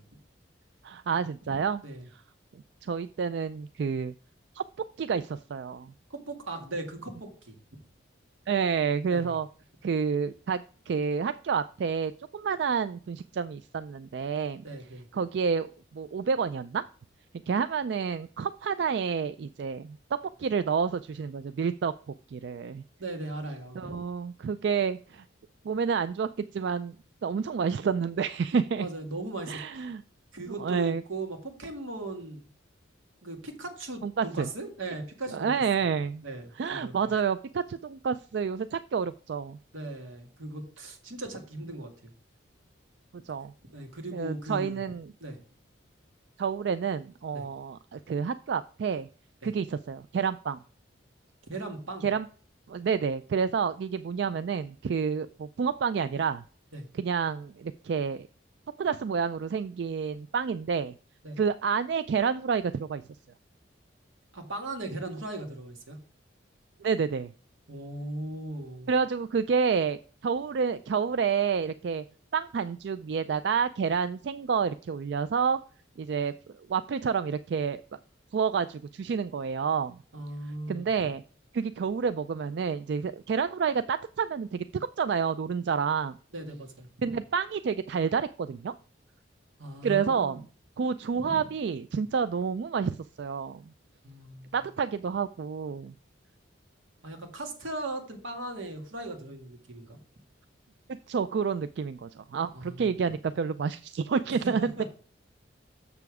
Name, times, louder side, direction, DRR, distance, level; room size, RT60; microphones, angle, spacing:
voice 1, 0.8-1.8 2.8-4.1 4.6-4.7 5.0-5.9 8.5-9.5 9.8-14.6 15.1-16.8 17.5-20.0 20.4-21.9 22.3-22.8 23.8-25.2 25.6-27.0 27.2-28.9 29.5-30.0 30.5-31.0 34.0-34.5 35.3-36.3 36.6-39.6 43.2-43.5 44.1-45.1 46.4-49.1 49.4-50.6 52.0-52.3 52.7-56.4 56.9-58.3 58.8-60.9 61.4-63.0 66.8-67.3 68.9-72.0 72.3-75.6 76.0-76.3 76.7-77.8 78.3-80.0 80.7-81.2 81.5-86.2 87.0-88.7 89.8-90.5 90.8-93.6 94.5-95.9 101.1-104.8, right 6 dB, 60° right, 13 dB, 0.3 m, -29 dB
voice 2, 6.1-7.6 9.1-9.4 14.6-15.1 23.0-24.0 28.8-29.8 30.3-32.5 33.2-35.5 36.2-37.1 39.7-42.1 43.7-44.8 45.2-45.4 47.3-47.5 49.4-49.5 51.5-52.1 56.7-56.9 61.2-61.4 64.3-66.0 67.7-68.9 80.1-81.1 86.3-87.1 89.6-90.4 91.1-91.5 94.0-94.6 97.0-100.0 102.5-102.9 104.4-104.8, right 2 dB, 85° right, 3 dB, 2.0 m, -38 dB
7.0 x 6.9 x 4.7 m, 0.41 s
head